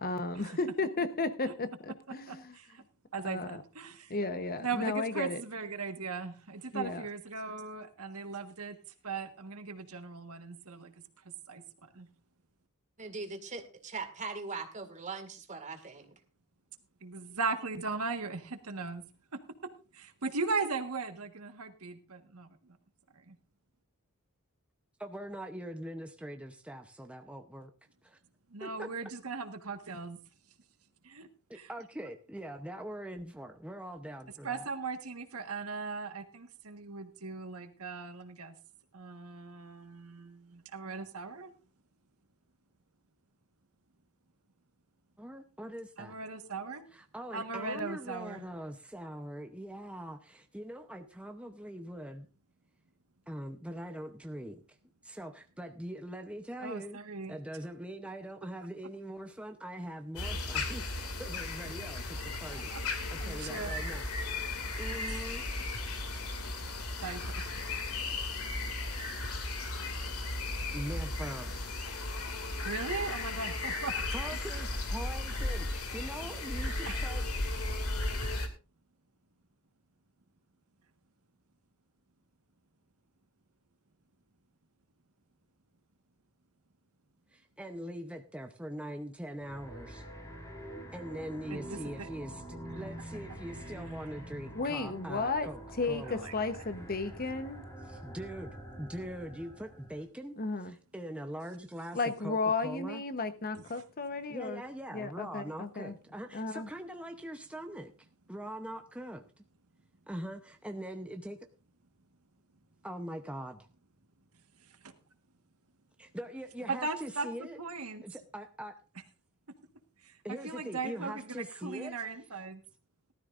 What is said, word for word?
Um, As I uh, said. yeah, yeah. No, but the No, I gift get cards is a it. very good idea. I did that a few Yeah. years ago and they loved it, but I'm gonna give a general one instead of like a precise one. I'm gonna do the chit chat patty whack over lunch is what I think. Exactly, Donna. You hit the nose. With you guys, I would, like in a heartbeat, but no, no, sorry. But we're not your administrative staff, so that won't work. No, we're just gonna have the cocktails. Okay, yeah, that we're in for. We're all down for that. Espresso martini for Anna. I think Cindy would do like, uh, let me guess, um, amaretto sour? Or what is that? Amaretto sour? Oh, an amaretto sour. Amaretto sour, yeah. You know, I probably would, um, but I don't drink. So, but you, let me tell Oh, you, sorry. that doesn't mean I don't have any more fun. I have more fun than everybody else at the party. I'll tell you that Sure. right now. Mhm. Sorry. Never. Really? Oh my God. Focus, poison. You know, you should start. And leave it there for nine, ten hours. And then you see if you, st- let's see if you still want to drink. Wait, co- uh, what? Take a slice of bacon? Dude, dude, you put bacon uh-huh. in a large glass like of Coca-Cola. Like raw, you mean? Like not cooked already? Yeah, or? yeah, yeah, yeah, raw, okay, not okay. cooked. Uh-huh. Uh-huh. So kind of like your stomach, raw, not cooked. Uh-huh. And then you take, oh my God. You, you but have that's, to that's see the it. point. I, I, I feel like Diet Coke is going to clean our insides.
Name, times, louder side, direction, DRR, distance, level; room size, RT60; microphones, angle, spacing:
voice 1, 0.0-2.6 3.2-3.6 4.1-5.4 6.7-7.1 94.5-97.6 100.4-100.7 101.9-104.6 104.9-105.9 106.3-106.7, left 3 dB, 45° left, 11 dB, 1.0 m, -34 dB
voice 2, 2.3-2.8 3.1-4.1 4.6-8.8 9.0-10.9 11.5-12.1 17.0-19.0 19.9-22.8 23.1-23.4 28.5-30.2 31.0-31.3 31.5-31.7 34.4-38.5 38.9-41.5 46.0-46.8 47.3-48.4 56.6-57.4 62.5-62.9 63.2-63.8 67.0-67.6 72.6-73.9 74.2-74.4 76.8-77.2 91.5-92.1 96.1-96.3 114.6-114.9 116.7-118.0 120.0-120.2 120.4-122.6, right 4 dB, 80° right, 7 dB, 1.5 m, -38 dB
voice 3, 13.0-16.1, right 4 dB, 35° right, 6 dB, 2.0 m, -40 dB
voice 4, 25.0-27.7 28.0-28.2 28.6-28.9 31.5-34.6 45.2-46.1 46.9-52.3 53.3-54.6 55.0-57.0 57.3-65.5 70.7-71.5 74.1-77.3 87.3-90.1 90.9-95.6 95.9-96.3 97.9-100.4 100.7-102.4 102.6-103.0 104.3-109.4 110.1-111.4 112.8-113.7 116.0-118.8 120.2-121.9, right 1 dB, 5° right, 5 dB, 0.8 m, -42 dB
sound 1, 60.2-78.5, left 2 dB, 85° left, 2.4 m, -35 dB
sound 2, 89.4-100.0, right 1 dB, 15° left, 3.0 m, -46 dB
18.5 x 13.0 x 2.5 m, 0.33 s
head